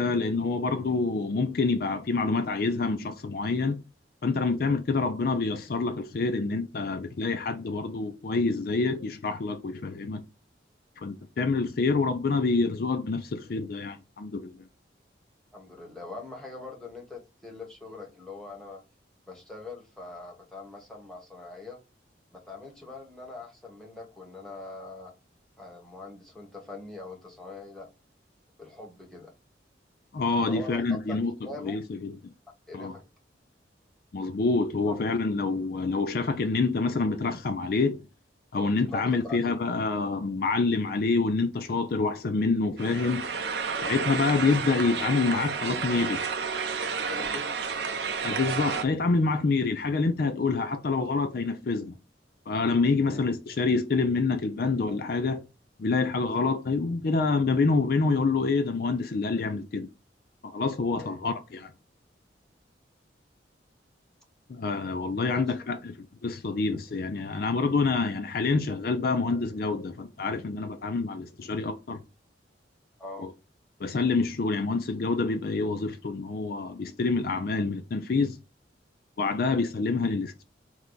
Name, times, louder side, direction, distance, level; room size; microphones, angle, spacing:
voice 1, 0.0-3.8 4.2-10.2 11.0-14.6 30.1-31.3 31.6-32.2 32.7-32.9 34.1-38.0 38.5-43.2 43.8-46.2 48.2-52.0 52.5-55.4 55.8-59.9 60.4-61.7 64.5-72.0 73.2-73.3 73.8-78.4 79.2-80.4, left 3 dB, 55° left, 0.4 m, -27 dB
voice 2, 15.5-18.8 19.3-21.8 22.3-25.1 25.6-27.9 28.6-29.3 30.3-31.8 32.7-33.0 34.9-35.0 38.5-39.6 45.9-46.0 47.0-47.5 53.0-53.2 61.0-61.2 65.3-65.8 73.0-73.3, left 3 dB, 5° left, 1.1 m, -42 dB
sound 1, 42.8-48.8, right 5 dB, 65° right, 0.6 m, -31 dB
4.6 x 2.2 x 3.8 m
head